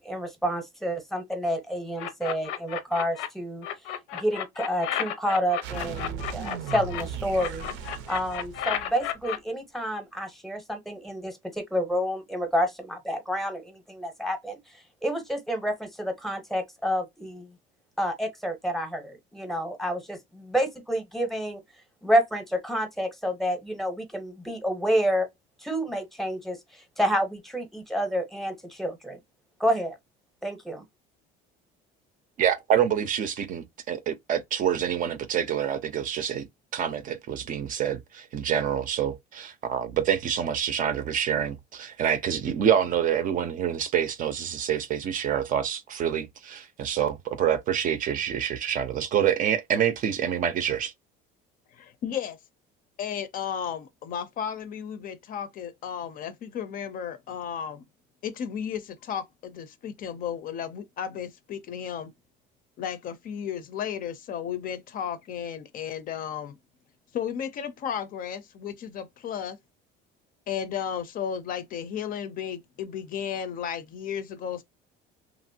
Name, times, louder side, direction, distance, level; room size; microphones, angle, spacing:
voice 1, 0.0-3.7 4.1-7.7 8.1-14.6 15.0-17.5 18.0-21.6 22.0-25.3 25.6-29.2 29.6-30.0 30.4-30.8, equal, ahead, 0.7 m, -29 dB
sound 1, 2.0-3.3 3.6-7.0 7.4-9.4, left 10 dB, 85° left, 0.6 m, -32 dB
sound 2, 5.6-9.3, right 7 dB, 85° right, 0.6 m, -37 dB
voice 2, 32.4-36.5 36.7-50.9, right 9 dB, 45° right, 0.5 m, -27 dB
voice 3, 51.7-52.4 53.0-57.9 58.2-62.1 62.8-66.6 67.1-69.6 70.5-74.6, left 8 dB, 45° left, 0.5 m, -34 dB
2.9 x 2.5 x 2.6 m
cardioid pair, 140°, 20 cm